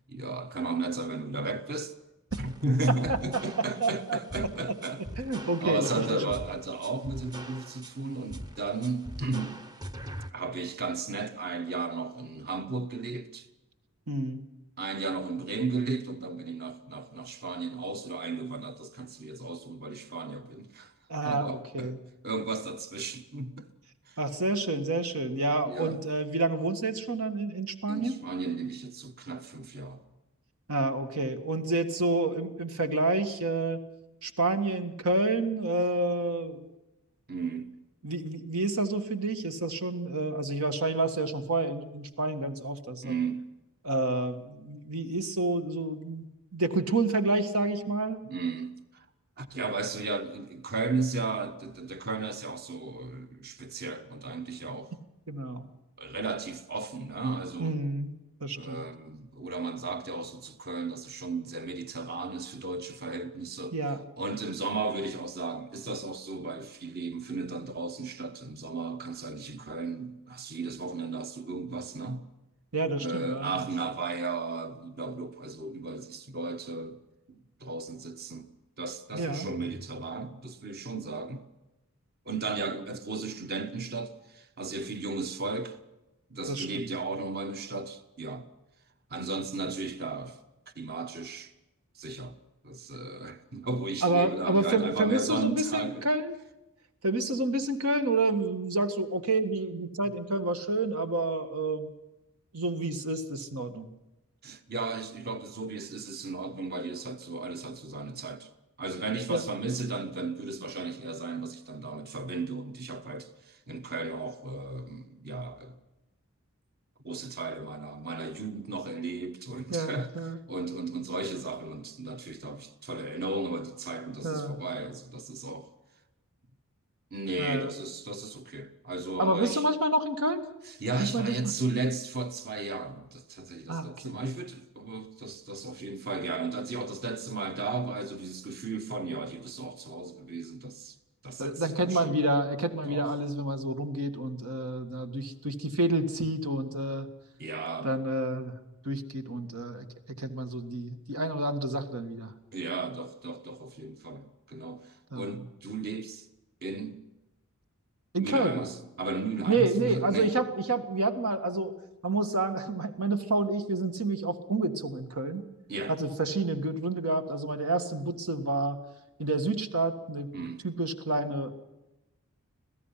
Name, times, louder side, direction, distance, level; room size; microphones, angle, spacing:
voice 1, 0.1-1.9 2.4-5.0 5.6-9.6 10.3-13.5 14.8-20.9 21.2-21.9 22.2-23.7 24.1-24.2 25.7-26.0 27.9-30.0 37.3-37.8 43.0-43.5 48.3-49.0 49.4-54.9 56.0-57.7 58.5-63.8 64.2-72.3 73.0-77.0 77.3-78.5 78.8-81.4 82.3-85.8 86.3-88.5 89.1-90.4 90.7-91.5 91.9-92.4 92.6-96.0 104.4-108.5 108.8-115.8 117.0-120.1 120.5-125.7 127.1-129.6 130.8-141.0 141.2-142.1 142.8-143.1 147.4-148.0 152.5-156.3 156.6-157.0 158.2-160.3 165.7-165.9 170.3-170.6, right 3 dB, 45° right, 1.2 m, -35 dB
sound 1, 2.3-10.3, equal, 20° right, 0.8 m, -42 dB
voice 2, 3.1-3.4 3.8-4.2 5.2-6.4 14.1-14.4 21.1-22.0 24.2-28.2 30.7-33.8 34.2-36.7 38.0-43.1 43.8-48.2 55.3-55.6 57.6-58.1 58.4-58.9 63.7-64.0 72.7-73.7 79.1-79.5 86.5-86.9 94.0-96.3 97.0-101.9 102.5-103.9 109.3-109.4 119.7-120.4 124.2-124.6 127.4-127.7 129.2-130.4 131.0-131.5 133.7-134.2 141.4-147.1 147.8-148.6 148.9-149.9 150.2-152.3 155.1-155.4 158.1-158.6 159.5-161.7 162.0-165.4 165.9-168.8 169.2-170.3 170.6-171.5, right 2 dB, 85° right, 1.9 m, -29 dB
26.0 x 17.5 x 5.8 m
head